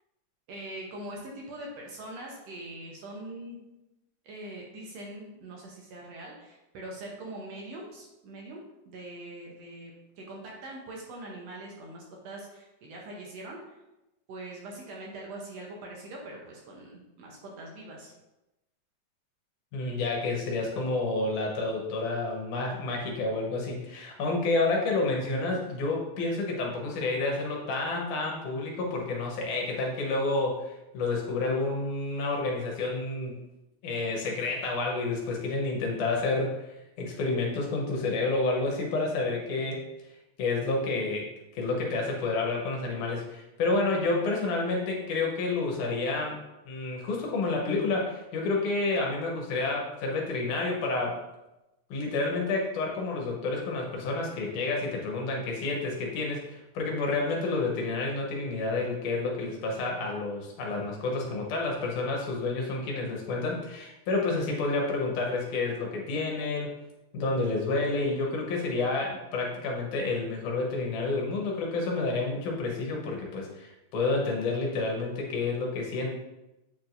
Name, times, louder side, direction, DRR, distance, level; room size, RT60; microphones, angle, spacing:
voice 1, 0.5-3.6 4.2-13.8 14.3-18.1, right 1 dB, 70° right, -2 dB, 1.8 m, -42 dB
voice 2, 19.7-33.4 33.8-36.7 37.0-39.9 40.4-46.4 46.7-51.2 51.9-66.8 67.1-76.1, left 3 dB, 85° left, -1 dB, 2.5 m, -29 dB
8.4 x 4.5 x 2.6 m, 0.96 s
omnidirectional pair, 3.5 m